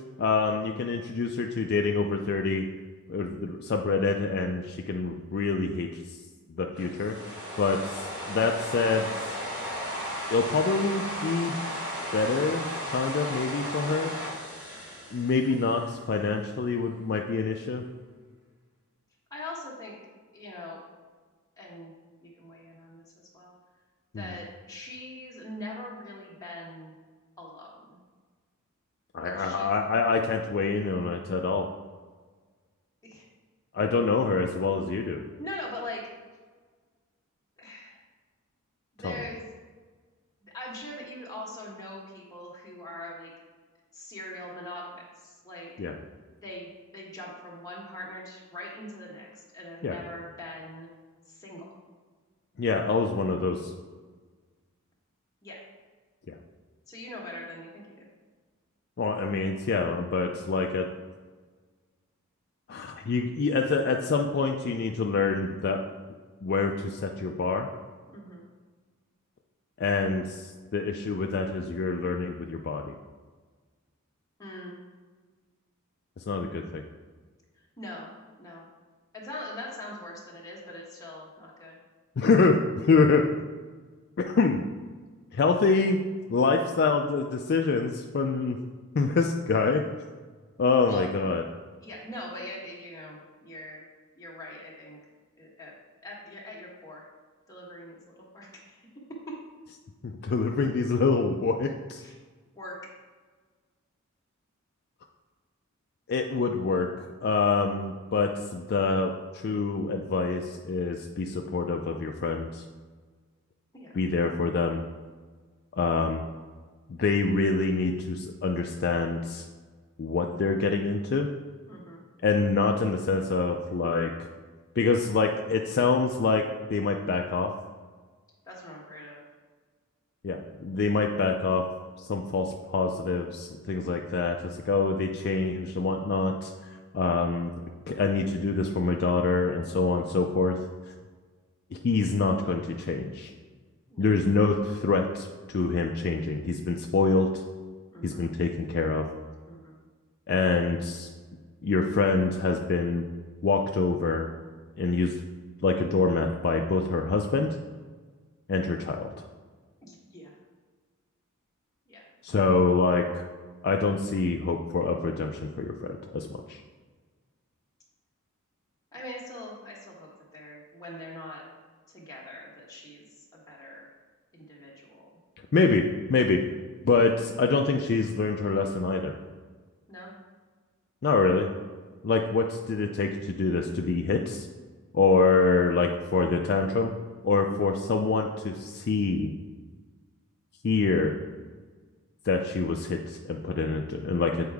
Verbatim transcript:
Um, you can introduce her to Dating Over thirty subreddit, and she can really hate the future. But that said, it'll probably be better, kind of, maybe for her. Maybe not financially would might be an issue. I also think, you know, and you can weigh in on this as well, that mm. she's never really been alone. I, I, I, I can't weigh in on it at all. I don't know her as well as you do. No, no, but like, there's, I'm sure that you also know people who are like serial monogamous. Like, yeah. they they jump from one partner to right into the next and have yeah. never been single. Yeah, I was one of those. Yeah. Yeah. So you know better than you think you do. Well, I mean, it's, yeah, but like at you, you at the, at some point you need to learn that where to set your bar. Mm-hmm. And the issue with that is you're learning with your body. Mm. It's not a good thing. No, no. It's not, and that sounds worse than it is, but it's still not good. Healthy lifestyle decisions from this guy. Oh well, my god. Yeah, no, but you know, you're you're right. I think at at your at your core, delivering these little work. Delivering these little what? Work. It would work, um, but the true advice is be supportive of your friends. Yeah. Be there for them. Um, they really need to understand what they're getting into, mm-hmm. and not in the sense of like, because like it sounds like they might back off. That's what I'm afraid of. Yeah, they might back off. Some false positives, things like that. It's like, oh, they changed and whatnot. Um, I need to do this for my daughter, and so on and so forth. He's not going to change. There's no threat to him changing. He's been spoiled. He's been taken care of. And your friend has been walked over and used like a doormat by both her husband and her child. So, like, I don't see hope for of redemption for your friend as much. I mean, I still, I still hope that they're when they're not together, that she's a better individual. Maybe, maybe, but I don't think she's learned her lesson either. No. Not really. Like, what did it take to do this? To be hit, or like for the tantrum, or for someone to see, hear that she was hit and put in, a, in like a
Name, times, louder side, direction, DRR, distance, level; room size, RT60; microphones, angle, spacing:
voice 1, 0.2-2.7 3.1-6.2 6.5-7.2 7.6-9.4 10.3-11.6 12.1-14.1 15.1-17.8 24.1-24.3 29.1-31.7 33.7-35.2 39.0-39.1 45.8-45.9 49.8-50.0 52.6-53.7 56.3-56.4 59.0-60.9 62.7-65.9 66.4-67.7 69.8-72.9 76.3-76.8 82.2-83.2 84.2-84.6 85.3-86.0 86.3-88.6 89.0-89.8 90.6-91.4 100.0-102.0 106.1-106.9 107.2-112.6 113.9-114.8 115.7-116.2 116.9-119.5 120.0-121.3 122.2-124.3 124.8-126.4 126.7-127.5 130.2-131.6 132.0-136.5 136.9-137.5 137.9-140.6 140.9-141.0 141.8-143.3 144.0-147.4 148.0-149.1 150.3-151.1 151.6-153.0 153.4-154.3 154.8-155.2 155.6-157.6 158.5-159.1 162.2-163.2 163.6-166.6 175.5-176.4 176.8-179.1 181.0-181.5 182.0-184.5 184.9-186.9 187.2-189.3 190.6-191.1 192.3-194.5, left 4 dB, 50° left, 3 dB, 0.4 m, -26 dB
sound 1, 6.8-16.0, equal, 20° right, 2.1 m, -35 dB
voice 2, 19.3-19.9 20.3-20.8 21.6-21.9 22.2-23.5 24.1-26.9 27.4-27.7 29.2-29.7 33.0-33.3 35.4-36.0 37.6-38.0 38.9-39.4 40.4-43.3 43.9-45.7 46.4-50.9 51.3-51.7 55.4-55.6 56.9-58.1 68.1-68.5 74.4-74.8 77.8-78.1 78.4-78.7 79.1-81.8 90.8-91.1 91.8-93.8 94.2-95.0 95.4-95.7 96.0-97.0 97.5-98.9 102.0-102.2 102.5-102.8 113.7-114.2 121.7-122.0 128.4-129.2 143.9-144.0 147.9-148.3 149.5-149.8 159.8-160.4 161.9-162.4 168.9-171.4 171.9-173.9 174.3-175.1 179.9-180.1 187.4-187.7, left 1 dB, 15° left, -4 dB, 1.4 m, -42 dB
8.0 x 4.7 x 3.5 m, 1.4 s
head